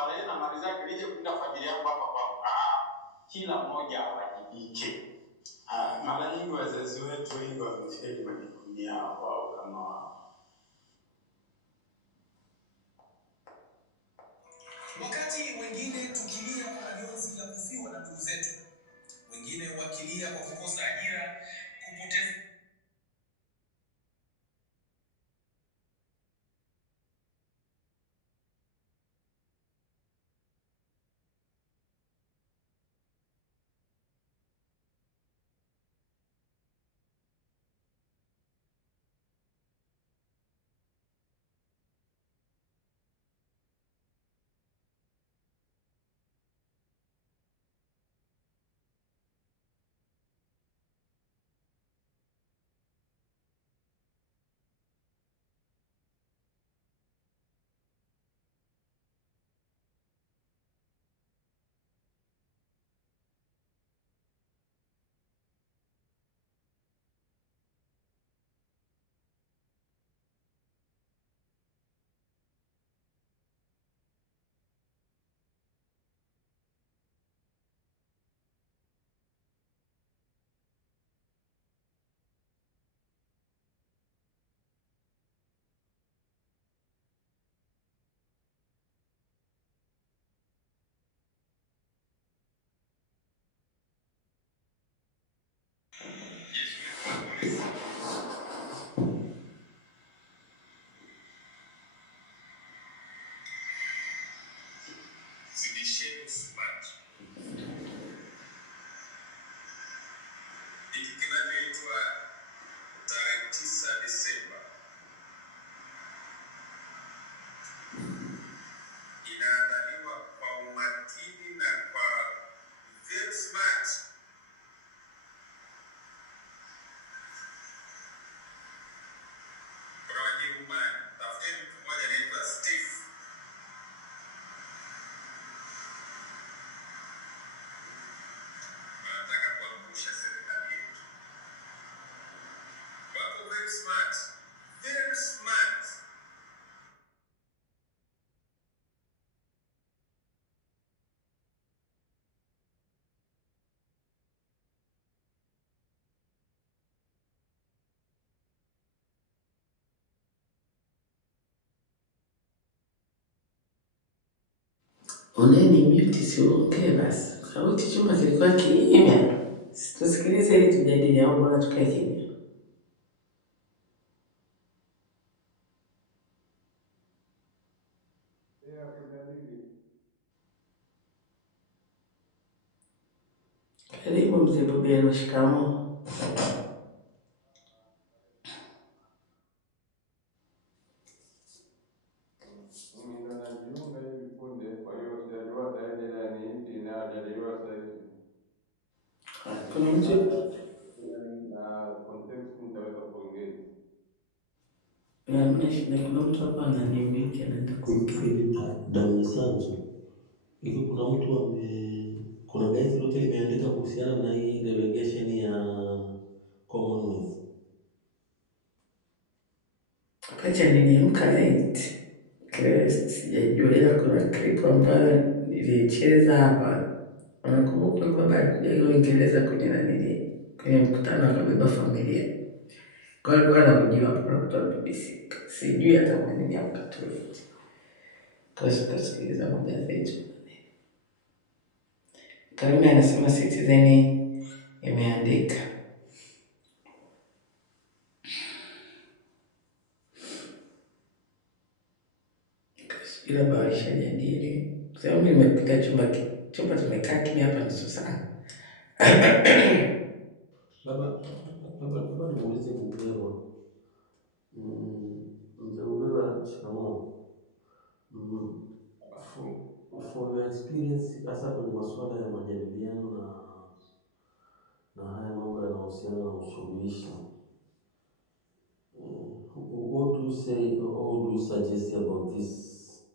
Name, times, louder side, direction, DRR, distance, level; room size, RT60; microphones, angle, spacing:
voice 1, 0.0-2.8 3.3-4.2 4.5-4.9 5.7-8.4 8.6-10.1 14.7-17.4 17.7-18.4 19.3-22.3 95.9-99.0 102.6-106.9 107.4-122.3 123.0-124.0 125.4-130.9 131.2-144.3 144.6-146.4 165.3-169.3 169.8-172.1 183.9-185.7 186.0-186.5 188.4-188.6 192.7-192.9 199.4-200.2 205.3-208.0 220.2-221.9 222.5-226.8 227.4-230.1 230.6-232.2 232.7-235.1 235.5-237.1 238.0-238.1 238.6-240.2 240.5-240.6 242.2-242.3 242.6-244.1 244.4-245.7 246.1-246.3 248.2-249.0 250.2-250.5 252.8-254.6 254.9-256.2 256.5-258.2 258.5-259.9, left 2 dB, 85° left, -4 dB, 1.8 m, -26 dB
voice 2, 178.6-179.6 192.4-192.6 192.9-198.0 199.5-200.4 200.9-203.6 269.0-269.2 269.9-270.0, equal, 65° right, -2 dB, 1.5 m, -39 dB
voice 3, 207.8-209.7 210.6-216.1 216.7-217.2 260.8-263.3 264.5-265.2 265.6-267.0 268.1-268.5 269.1-269.5 269.9-273.7 275.0-277.2 278.9-283.0, right 1 dB, 15° left, -7 dB, 0.6 m, -30 dB
4.4 x 2.7 x 2.6 m, 0.99 s
omnidirectional pair, 2.0 m